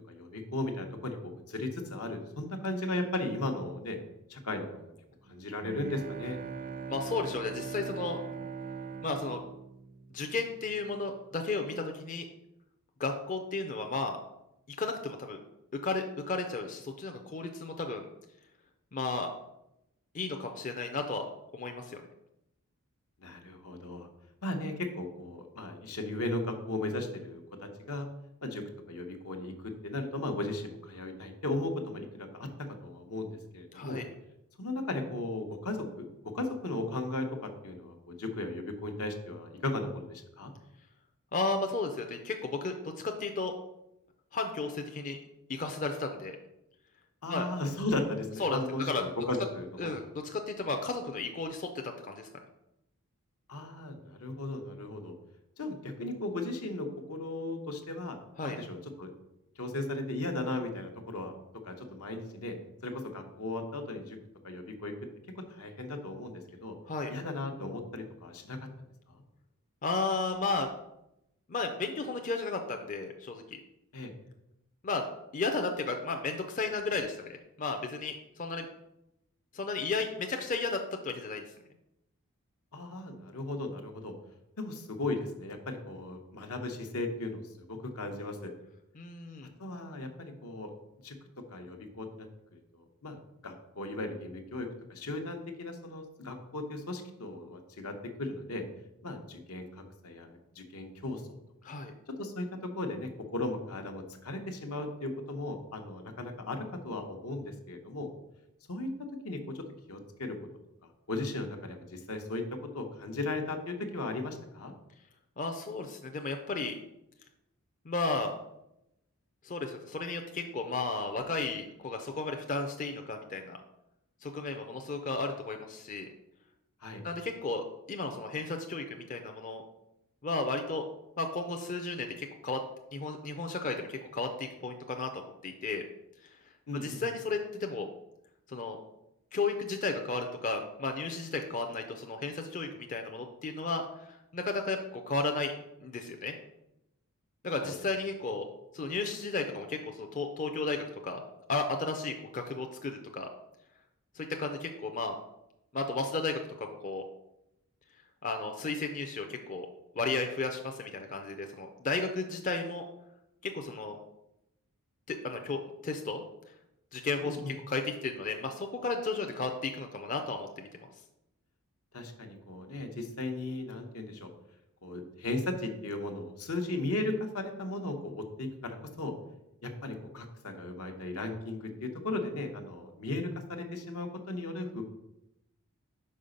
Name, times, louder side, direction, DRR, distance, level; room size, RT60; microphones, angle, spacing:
voice 1, 0.1-4.0 4.3-4.9 5.3-6.4 23.2-24.1 24.4-28.1 28.4-34.0 34.6-40.5 47.2-49.9 53.5-55.1 55.6-59.1 59.6-61.4 61.6-62.6 62.8-64.2 64.4-64.9 65.3-66.7 67.1-68.6 69.1-69.2 73.9-74.1 82.7-84.1 84.6-88.5 89.6-90.7 91.0-91.2 91.5-92.3 92.5-98.6 99.0-101.2 102.2-108.1 108.7-110.4 111.1-114.7 126.8-127.0 136.7-137.0 147.6-147.8 167.2-167.5 171.9-174.3 174.8-179.1 179.6-184.8, left 2 dB, 80° left, 4 dB, 1.0 m, -36 dB
Bowed string instrument, 5.3-10.8, right 6 dB, 40° right, 0.4 m, -41 dB
voice 2, 6.9-8.2 9.0-9.4 10.1-12.3 13.0-14.2 14.8-15.4 15.8-18.0 18.9-19.3 20.1-22.0 33.7-34.1 41.3-43.5 44.3-45.2 45.5-46.4 47.3-47.5 48.4-48.6 48.9-49.0 49.8-52.3 58.4-58.6 66.9-67.1 69.8-70.7 71.5-73.6 74.8-75.0 75.3-78.7 79.5-81.4 88.9-89.5 101.6-101.9 115.4-116.8 117.9-118.3 119.4-123.6 124.2-126.1 127.0-127.6 127.9-129.6 130.2-130.9 131.2-132.6 132.9-135.8 136.8-137.9 138.5-138.8 139.3-145.5 145.8-146.3 147.4-148.5 148.7-151.2 151.5-153.3 154.2-155.2 155.7-157.0 158.2-159.7 160.0-162.8 163.4-164.0 165.1-166.2 166.9-170.7, left 3 dB, 35° left, 5 dB, 0.4 m, -34 dB
5.4 x 4.9 x 5.1 m, 0.87 s
head